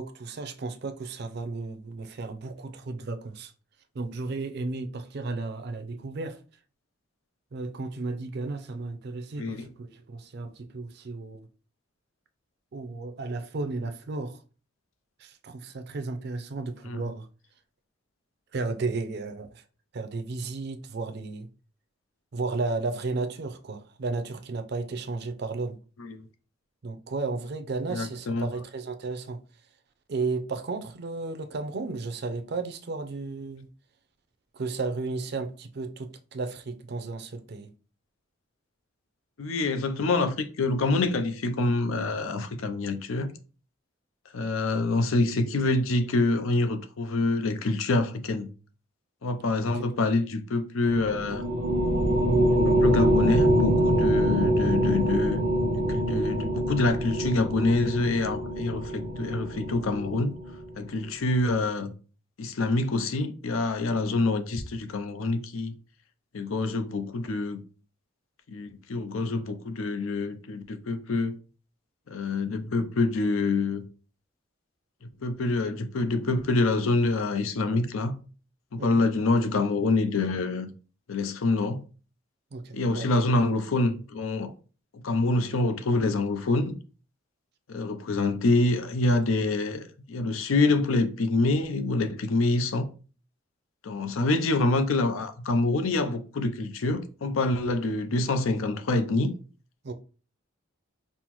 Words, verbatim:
Donc tout ça, je pense pas que ça va me, me faire beaucoup trop de vacances. Donc j'aurais aimé partir à la, à la découverte. Euh, quand tu m'as dit Ghana, ça m'a intéressé parce Oui, que je pensais un petit peu aussi au, au- à la faune et la flore. Je trouve ça très intéressant de hmm, pouvoir faire des, euh, faire des visites, voir les, voir la, la vraie nature, quoi. La nature qui n'a pas été changée par l'homme. oui, Donc ouais, en vrai, Ghana, c'est, ça me exactement. paraît très intéressant. Et par contre, le, le Cameroun, je savais pas l'histoire du, que ça réunissait un petit peu toute l'Afrique dans un seul pays. Oui, exactement. L'Afrique, le Cameroun est qualifié comme euh, Afrique en miniature. Euh, donc c'est ce qui veut dire qu'on y retrouve les cultures africaines. On va par Ok. exemple parler du peuple, euh, du peuple gabonais. Beaucoup de, de, de, de, de- de- de- beaucoup de la culture gabonaise est, en- est reflétée, est reflétée au Cameroun. La culture euh, islamique aussi. Il y a, il y a la zone nordiste du Cameroun qui regorge beaucoup de, qui, qui regorge beaucoup de, de, de, de peuples, euh, de peuples du, du peuple, de- du, peu- du peuple de la zone euh, islamique là. On parle Ok. là du nord du Cameroun et de, de l'extrême nord. Ok. Il y a aussi Ouais. la zone anglophone. dont- au Cameroun aussi, on retrouve les anglophones euh, représentés. Il y a des, il y a le sud pour les pygmées, où les pygmées y sont. Donc, ça veut dire vraiment que là, au Cameroun, il y a beaucoup de cultures. On parle là de deux cent cinquante-trois ethnies.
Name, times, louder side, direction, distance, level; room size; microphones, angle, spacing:
voice 1, 0.0-3.5 3.9-6.4 7.5-11.5 12.7-14.4 15.2-17.3 18.5-19.5 19.9-21.5 22.3-25.8 26.8-29.4 30.1-33.7 34.5-37.7 78.8-79.1 82.5-83.1 97.6-97.7 99.8-99.9, right 3 dB, 55° right, 0.4 m, -33 dB
voice 2, 27.9-28.5 39.4-43.3 44.3-48.5 49.2-51.5 52.5-55.4 55.8-60.3 60.8-61.9 62.4-65.7 66.3-67.6 68.5-71.4 72.1-73.8 75.2-78.1 78.7-80.7 81.1-81.8 82.7-84.5 84.9-86.8 87.7-92.9 93.8-99.3, left 2 dB, 90° left, 0.5 m, -26 dB
sound 1, 50.8-60.6, equal, 85° right, 0.8 m, -25 dB
5.4 x 2.0 x 3.0 m
head